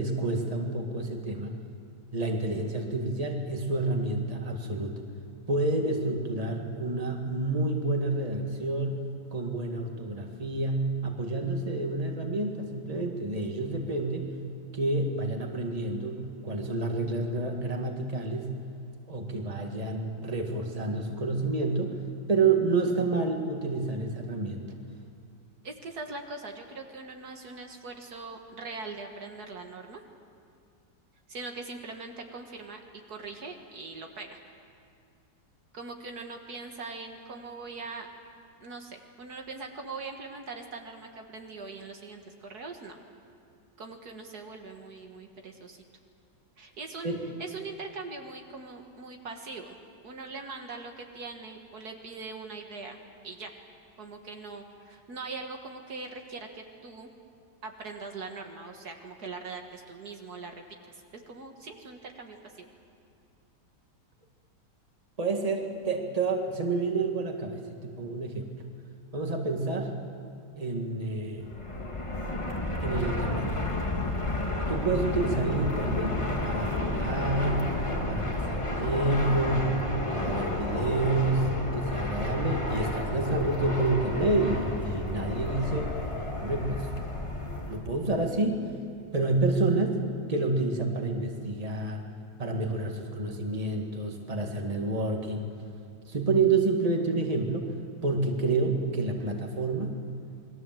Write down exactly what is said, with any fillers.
les cuesta un poco ese tema. La inteligencia artificial es su herramienta absoluta. Pueden estructurar una muy buena redacción, con buena ortografía, apoyándose de una herramienta simplemente. De ellos depende que vayan aprendiendo cuáles son las reglas gramaticales o que vayan reforzando su conocimiento, pero no está mal utilizar esa herramienta. Es que esa es la cosa, yo creo que uno no hace un esfuerzo real de aprender la norma, sino que simplemente confirma y corrige y lo pega. Como que uno no piensa en cómo voy a, no sé, uno no piensa en cómo voy a implementar esta norma que aprendí hoy en los siguientes correos, no. Como que uno se vuelve muy, muy perezosito. Y es un, es un intercambio muy, como, muy pasivo. Uno le manda lo que tiene o le pide una idea y ya. Como que no, no hay algo como que requiera que tú aprendas la norma, o sea, como que la redactes tú mismo, la repites. Es como, sí, es un intercambio pasivo. Puede ser, te, te, se me viene algo a la cabeza, te pongo un ejemplo. Vamos a pensar en, eh, en el internet. Tú puedes utilizar el internet para jugar, para pasar tiempo, para ver videos, que sea agradable, y estás gastando tiempo en internet y, y nadie dice, hombre, pues lo puedo usar así, pero hay personas que lo utilizan para investigar, para mejorar sus conocimientos, para hacer networking. Estoy poniendo simplemente un ejemplo porque creo que la plataforma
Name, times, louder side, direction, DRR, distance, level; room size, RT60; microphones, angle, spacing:
voice 1, 0.0-1.6 2.1-5.0 5.5-9.0 9.3-14.3 14.7-18.6 19.1-22.0 22.3-24.7 47.0-47.2 65.2-68.5 69.1-69.9 70.6-71.5 72.8-73.5 74.7-77.7 78.1-79.8 80.1-86.0 86.3-86.9 87.7-88.7 89.0-90.0 90.3-92.1 92.4-95.5 96.1-97.8 98.0-100.0, right 3 dB, 20° right, 2 dB, 2.0 m, -29 dB
voice 2, 25.6-30.0 31.3-32.8 33.1-34.4 35.7-38.1 38.6-43.0 43.8-45.8 46.6-47.1 47.4-49.8 50.0-53.5 54.0-57.1 57.6-62.7, right 3 dB, 65° right, 3 dB, 2.1 m, -41 dB
Fixed-wing aircraft airplane, 71.4-87.8, left 2 dB, 15° left, 1.9 m, -31 dB
28.0 x 21.5 x 7.7 m, 2.3 s
omnidirectional pair, 1.9 m